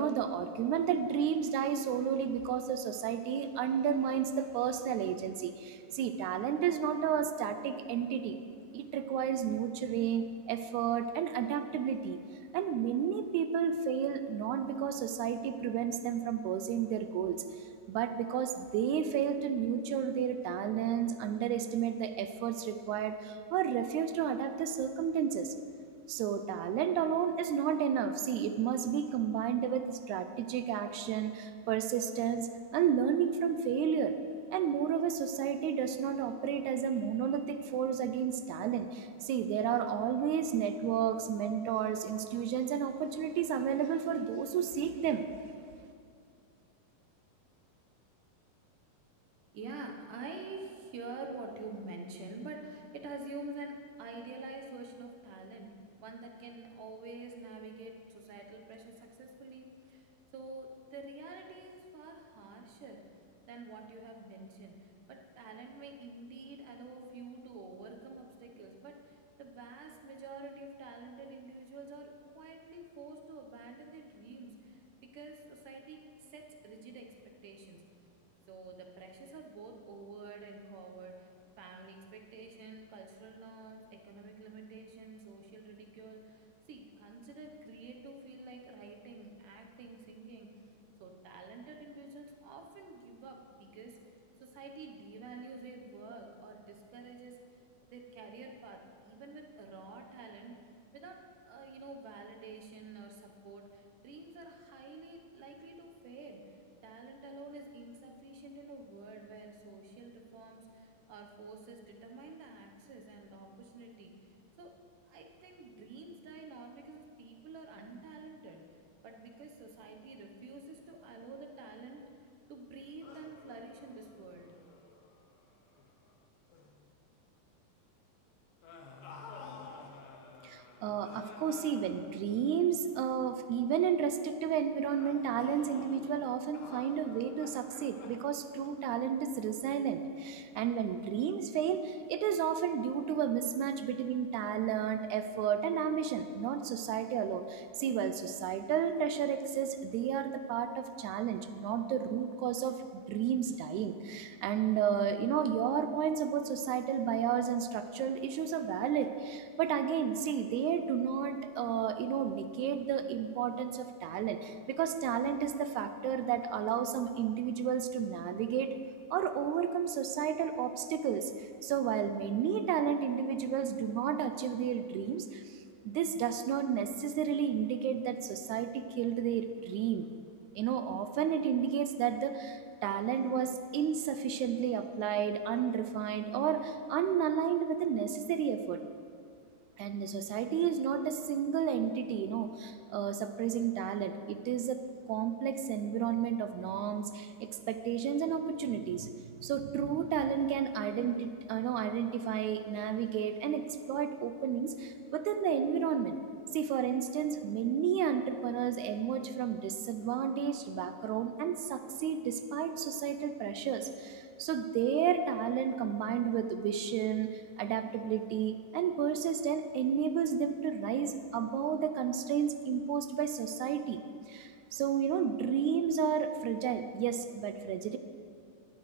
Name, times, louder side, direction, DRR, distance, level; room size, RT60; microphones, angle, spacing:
voice 1, 0.0-8.4 8.7-12.2 12.5-17.4 17.9-25.5 26.1-34.2 34.5-45.3 130.4-168.7 169.1-180.1 180.5-188.8 189.8-199.1 199.4-206.2 206.5-224.0 224.3-228.0, right 8 dB, 90° right, 9 dB, 1.7 m, -32 dB
voice 2, 49.5-63.0 63.5-74.8 75.1-77.1 77.4-77.8 78.5-81.3 81.6-90.5 91.0-94.0 94.4-97.4 97.8-100.5 100.9-106.4 106.8-114.1 114.6-114.7 115.1-118.6 119.0-122.1 122.5-124.5, right 3 dB, 70° right, 2 dB, 2.6 m, -48 dB
sound 1, 123.0-126.1 126.5-126.8 128.6-133.2 134.9-139.5, left 4 dB, 75° left, 2.6 m, -52 dB
19.0 x 10.0 x 3.2 m, 2.2 s
omnidirectional pair, 4.0 m